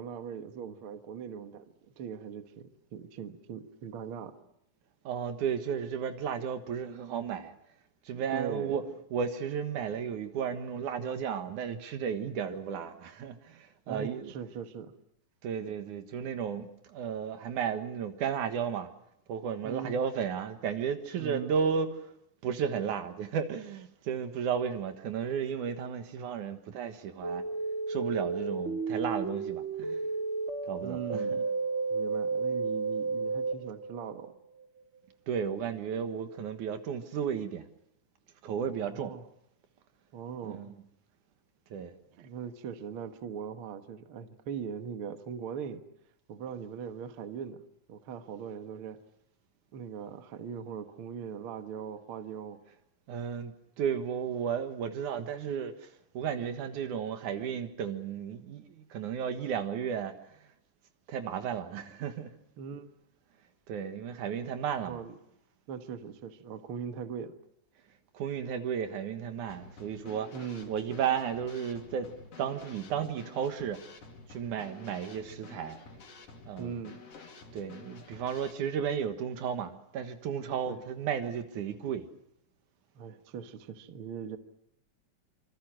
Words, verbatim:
辣味也做不出来国内那种感觉，这个还是挺挺挺挺挺尴尬的。哦，对，确实这边辣椒不是很好买。这边对我我其实买了有一罐那种辣椒酱，但是吃着也一点儿都不辣。呃，嗯，是是是，对对对，就是那种呃，还买了那种干辣椒嘛，包括什么辣椒嗯粉啊，感觉吃着嗯都不是很辣，真的不知道为什么，可能是因为他们西方人不太喜欢，受不了这种太辣的东西吧，搞不懂。嗯，明白。那你你你还挺喜欢吃辣的哦。对，我感觉我可能比较重滋味一点，口味比较重。哦哦，嗯，对。那确实，那出国的话，确实，哎，可以那个从国内，我不知道你们那有没有海运呢？我看好多人都是那个海运或者空运辣椒、花椒。嗯，对，我我我知道，但是我感觉像这种海运等一可能要一两个月，太麻烦了。嗯，对，因为海运太慢了嘛，哦，那确实确实，啊，空运太贵了。空运太贵，海运太慢，所以说嗯我一般还都是在当地当地超市去买买一些食材。嗯，嗯，对，比方说，其实这边也有中超嘛，但是中超对，它卖的就贼贵。哎，确实确实，因为人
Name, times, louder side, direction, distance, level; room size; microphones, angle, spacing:
voice 1, 0.0-1.6 2.0-4.4 8.1-8.9 13.9-14.9 19.6-20.0 21.1-21.5 30.8-31.5 31.9-34.3 38.8-39.3 40.1-40.7 42.1-45.8 46.3-47.6 47.9-49.0 49.7-52.6 62.6-62.9 64.8-65.2 65.7-67.4 70.3-70.7 76.6-77.0 80.7-80.8 83.0-84.4, right 7 dB, 55° right, 1.9 m, -40 dB
voice 2, 5.0-7.5 8.1-8.8 9.1-14.3 15.4-18.9 19.3-22.1 22.4-27.4 27.9-30.0 30.7-31.4 35.3-37.6 38.4-39.1 40.4-40.7 41.7-41.9 53.1-55.9 56.1-60.1 61.1-62.3 63.7-65.0 68.1-70.3 70.7-72.1 72.4-73.8 74.3-75.8 76.5-76.8 77.5-82.1, right 7 dB, 80° right, 3.0 m, -33 dB
annoying cwejman sounds, 27.2-34.3 34.6-34.7, right 4 dB, 25° right, 4.0 m, -33 dB
Drum kit / Snare drum, 69.5-78.5, left 4 dB, 55° left, 3.6 m, -50 dB
26.5 x 25.0 x 6.3 m
omnidirectional pair, 3.5 m